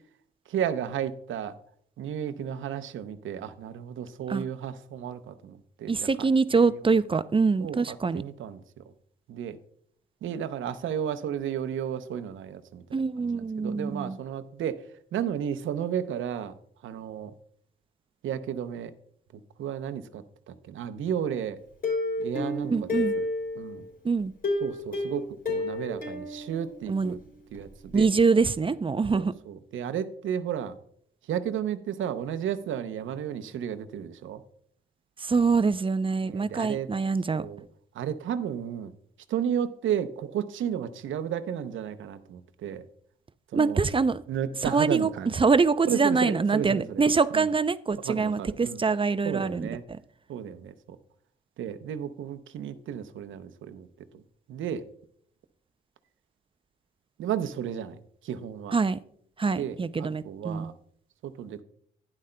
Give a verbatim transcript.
ケアが入った乳液の話を見て、あ、なるほど、そういあ、う発想もあるかと思って、一じゃあ買っ石二て鳥みというよか、うう。ん、そう、買確かに。ってみたんですよ。で、で、だから朝用はそれで夜用はそういうのないやつみうたいな感じなんですけど、でもまあ、ん、その後で、なのにその上から、あの、日焼け止め、僕は何使ってたっけな、あ、ビオレエアーなんうん、とかってやつ。うん。うん、うん。そうそう、すごくこう滑らかにシューっていくっもうていうやつ二で、重ですね、もそうそう。で、あれってほら、日焼け止めってさ、同じやつなのに山のように種類が出てるでしょ。そうですよね。ね、毎で、あ回れ、悩んじゃう。そう、あれ多分、人によって心地いいのが違うだけなんじゃないかなと思ってて、そまあの、確かあの、塗った触りご、肌の感触り心そ地れじゃないな、それそれ、なんそていうんで、ね、れそれそれ。食感がね、こうわか違います。テるわかる。クスチャーうん。がいろいそうろあるんだよね。で。そうだよね。そう。で、で、僕気に入ってるのはそれなので、それ塗ってと。で、で、まずそれじゃない。基本は。はい、はい、日で、焼けあ止め。とうん。は、外で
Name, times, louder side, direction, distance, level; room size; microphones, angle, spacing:
voice 1, 0.5-1.5 2.0-6.3 6.6-6.8 7.6-8.8 9.3-9.6 10.2-12.8 13.2-14.8 15.1-16.5 16.8-17.3 18.2-18.9 19.6-21.6 22.2-23.3 23.6-23.9 24.6-27.2 27.5-28.1 29.1-30.8 31.3-34.4 36.2-36.9 37.3-37.7 37.9-38.9 39.3-42.8 43.5-43.8 44.3-45.4 45.9-47.1 47.3-47.5 48.0-48.8 49.2-49.8 50.3-51.0 51.6-53.9 54.1-54.2 54.5-54.8 57.2-58.8 59.5-60.7 61.2-61.6, right 9 dB, 75° right, 0.7 m, -33 dB
voice 2, 5.9-8.2 12.9-14.2 22.7-23.1 24.0-24.3 26.9-27.1 27.9-29.3 35.2-37.4 43.5-44.2 44.6-45.1 45.4-50.0 58.7-59.0 59.4-60.7, right 4 dB, 25° right, 0.5 m, -24 dB
Plucked string instrument, 21.8-23.8 24.4-27.2 27.5-27.6 28.0-28.1, left 2 dB, 50° left, 4.2 m, -31 dB
11.5 x 9.9 x 2.2 m
supercardioid pair, 55°, 20 cm